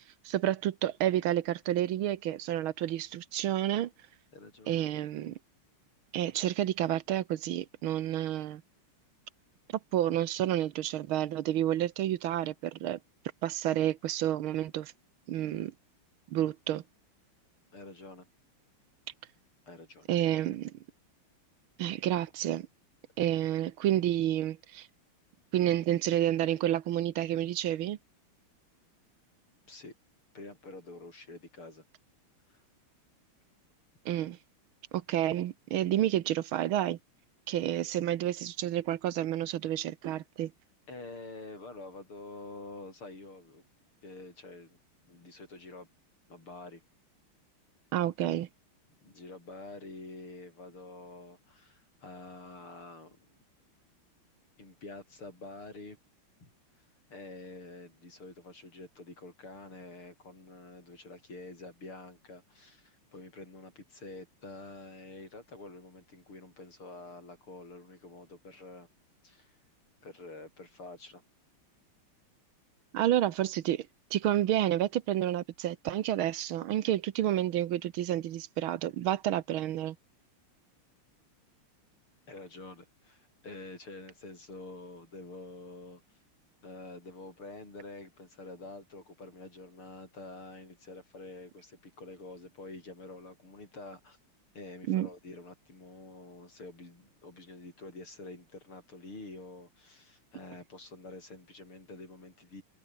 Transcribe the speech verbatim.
Soprattutto evita le cartolerie che sono la tua distruzione, Hai ragione. ehm, e cerca di cavartela così, non troppo non sono nel tuo cervello, devi volerti aiutare per per passare questo momento f mhmm, brutto. Hai ragione, hai ragione. Ehm, eh, grazie. Ehm, quindi quindi hai intenzione di andare in quella comunità che mi dicevi? Sì, prima però dovrò uscire di casa. Mh, okay. E dimmi che giro fai dai, che se mai dovesse succedere qualcosa almeno so dove cercarti. E guarda, vado, sai, io eh, cioè, di solito giro a, a Bari, Ah, okay. giro a Bari, vado a- in piazza Bari e di solito faccio il giretto di Colcane con, eh, dove c'è la chiesa bianca, poi mi prendo una pizzetta e in realtà quello è il momento in cui non penso alla colla, è l'unico modo per, per, per farcela. Allora forse ti ti conviene, vatti a prendere una pizzetta, anche adesso, anche in tutti i momenti in cui tu ti senti disperato, vattela a prendere. Hai ragione. Eh, cioè nel senso devo, eh, devo prendere, pensare ad altro, occuparmi la giornata, iniziare a fare queste piccole cose, poi chiamerò la comunità e mi Mh. farò dire un attimo se ho, bis- ho bisogno addirittura di essere internato lì o eh, posso andare semplicemente a dei momenti di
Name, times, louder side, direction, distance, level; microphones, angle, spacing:
voice 1, 0.2-3.9 4.7-5.4 6.1-8.6 9.9-13.0 13.4-14.9 15.3-15.7 16.3-16.8 20.1-20.7 21.8-22.7 23.2-24.9 25.5-28.0 34.0-34.4 34.9-37.0 37.5-40.5 47.9-48.5 72.9-80.0 94.9-95.1, right 12 dB, 70° right, 1.7 m, -30 dB
voice 2, 4.3-4.8 17.7-18.3 19.7-20.1 29.7-29.9 30.3-31.8 32.5-32.6 40.9-43.6 44.0-44.8 45.1-45.9 46.3-46.8 49.0-53.4 54.6-56.0 56.4-56.5 56.8-68.9 69.2-69.6 70.0-71.2 73.0-73.2 82.3-86.0 86.6-94.2 94.5-102.6, left 2 dB, 75° left, 9.0 m, -47 dB
omnidirectional pair, 2.4 m